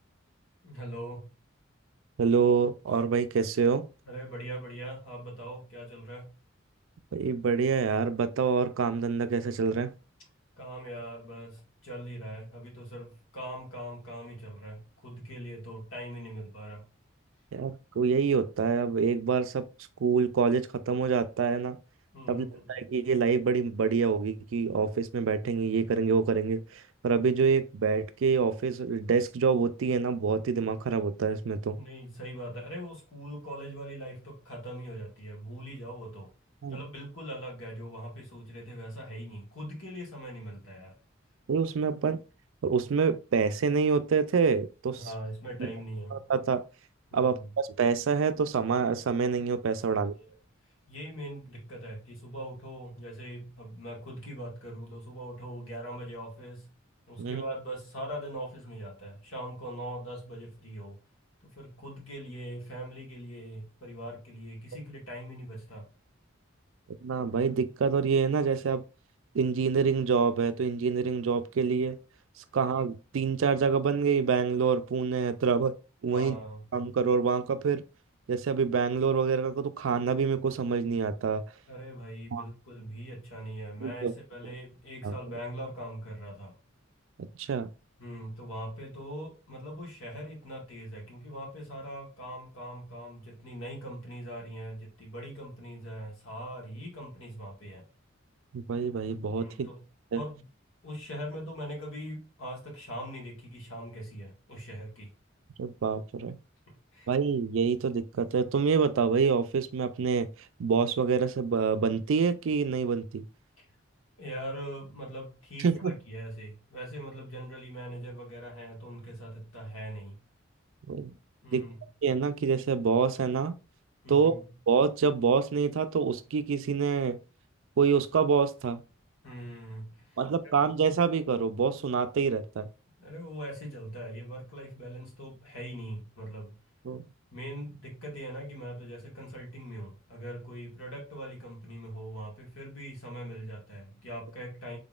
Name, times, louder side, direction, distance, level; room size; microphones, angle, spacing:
voice 1, 0.6-1.3 4.1-6.3 10.6-16.9 22.1-22.7 31.7-36.3 36.7-40.9 44.9-46.2 47.1-47.5 49.8-50.4 50.9-56.7 57.1-61.0 61.6-65.9 76.1-76.7 81.7-86.5 88.0-97.8 99.4-99.8 100.1-100.5 100.8-105.1 106.7-107.1 114.2-120.2 121.4-121.8 124.0-124.4 129.2-130.2 130.4-130.6 133.0-136.6 137.3-144.8, right 1 dB, 85° left, 1.8 m, -41 dB
voice 2, 2.2-3.9 7.1-9.9 17.5-19.7 20.0-21.8 22.3-31.8 36.6-36.8 41.5-42.2 42.6-45.1 45.6-45.7 46.1-46.6 47.1-50.1 57.2-57.4 67.0-68.8 69.3-72.0 72.5-75.7 76.0-76.3 76.7-77.8 78.3-81.4 82.3-82.4 83.8-84.1 85.0-85.1 87.2-87.7 98.5-99.7 100.1-100.2 105.6-106.4 107.1-110.3 110.6-113.2 115.6-115.9 120.9-121.1 121.5-121.6 122.0-123.5 124.1-124.3 124.7-127.2 127.8-128.8 130.2-132.7 136.9-137.0, right 5 dB, 75° right, 0.4 m, -26 dB
3.9 x 3.6 x 2.4 m
head